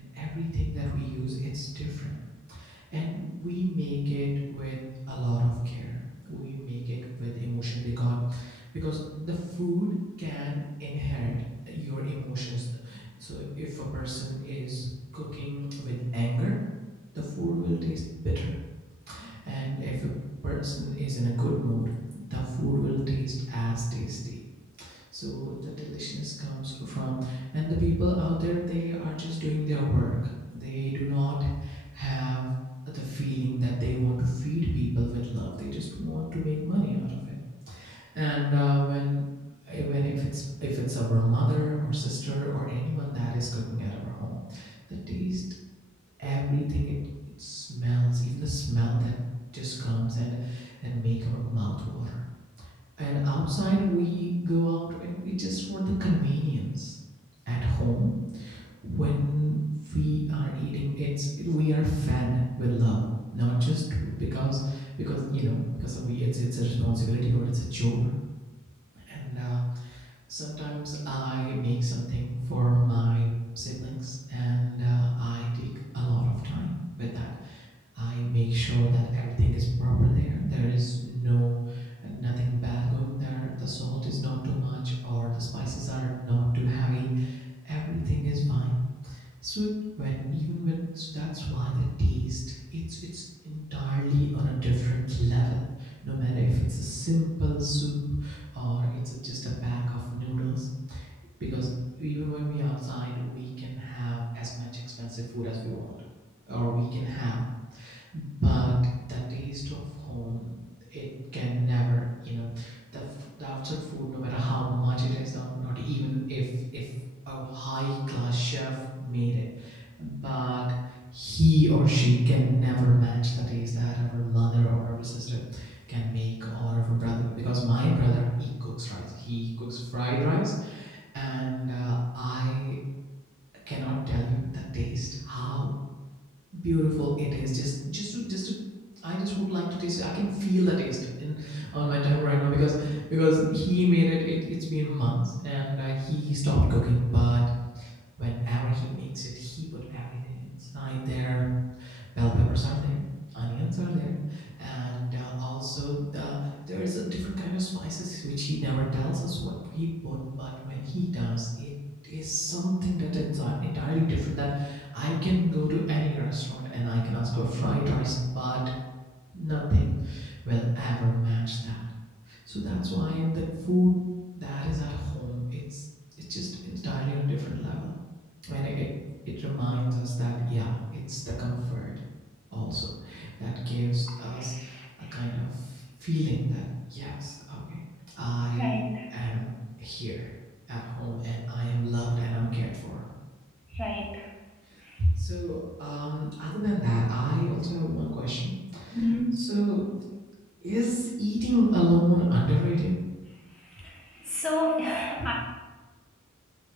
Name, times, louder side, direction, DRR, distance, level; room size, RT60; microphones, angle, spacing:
voice 1, 0.0-2.1 2.5-4.8 5.1-6.0 6.3-11.4 11.7-14.9 15.1-16.6 17.1-18.5 19.1-20.1 20.4-21.9 22.1-24.2 24.8-30.2 30.5-32.5 32.9-37.2 37.7-39.2 39.7-45.4 46.2-47.0 47.4-49.1 49.5-52.2 53.0-57.0 57.5-59.6 59.9-63.0 63.3-68.1 69.0-73.3 73.6-75.7 75.9-76.7 77.0-77.6 78.0-88.7 89.0-101.1 101.4-101.7 102.0-105.9 106.5-107.4 107.7-108.7 109.0-110.5 110.9-111.1 111.3-116.5 116.7-116.9 117.3-120.6 121.1-132.7 133.7-135.7 136.5-138.5 139.0-147.4 147.8-147.9 148.2-151.5 151.8-153.0 153.3-161.7 162.1-168.6 169.3-171.8 172.3-174.0 174.4-175.8 176.3-177.9 178.5-178.9 179.4-181.9 182.5-184.8 185.1-186.6 186.9-187.8 188.2-188.8 189.1-189.5 189.8-190.3 190.7-193.0 195.0-199.9 200.6-203.0 205.2-205.3, equal, 50° right, -7 dB, 0.5 m, -28 dB
voice 2, 188.6-189.1 193.7-194.2 199.0-199.4 204.3-205.3, left 1 dB, 5° left, -4 dB, 0.4 m, -29 dB
2.2 x 2.2 x 3.0 m, 1.2 s
head